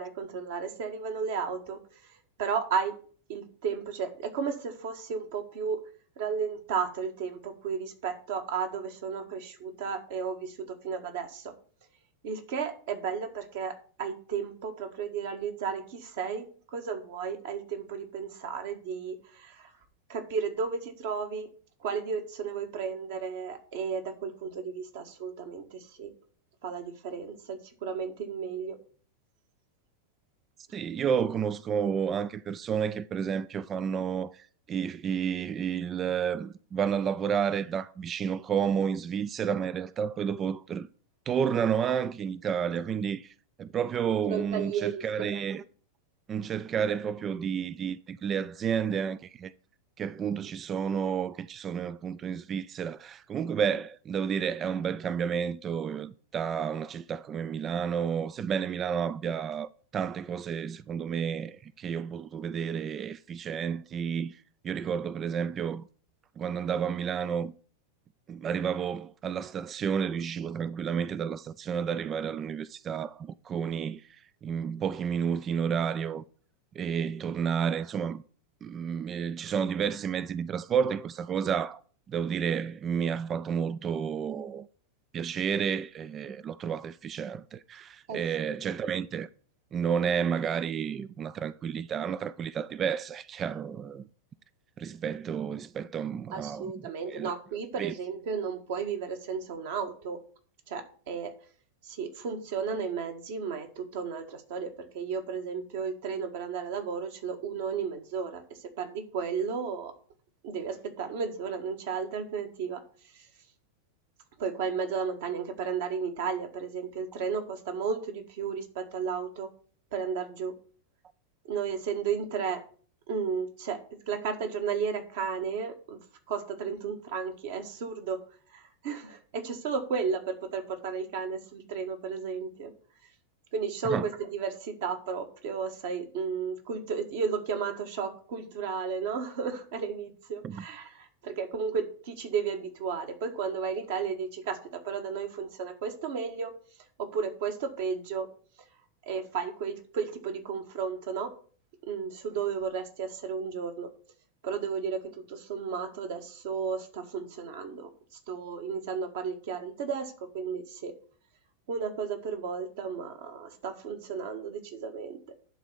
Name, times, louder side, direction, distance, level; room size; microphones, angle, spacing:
voice 1, 0.0-1.8 2.4-2.9 3.3-5.8 6.2-11.5 12.2-16.4 16.7-19.7 20.1-21.5 21.8-26.1 26.6-28.8 44.3-45.3 88.1-88.5 96.3-100.2 100.7-101.3 101.8-108.4 108.8-109.9 110.4-112.8 114.4-119.5 119.9-120.5 121.5-122.6 123.1-123.8 124.1-126.0 126.3-128.2 128.5-132.7 133.5-146.5 147.0-148.3 149.0-151.3 151.8-153.9 154.4-160.9 161.7-165.2, right 6 dB, 55° right, 1.6 m, -33 dB
voice 2, 30.7-40.9 41.3-43.3 43.6-45.6 46.3-49.5 50.0-65.8 66.4-67.5 68.3-76.2 76.8-78.2 78.6-81.8 82.1-84.7 85.1-89.3 89.7-94.1 94.8-96.7 97.1-97.3 97.8-97.9 133.8-134.1 140.4-140.6, right 7 dB, 25° right, 0.3 m, -31 dB
11.5 x 4.0 x 6.8 m
figure-of-eight pair, 90°, 0 cm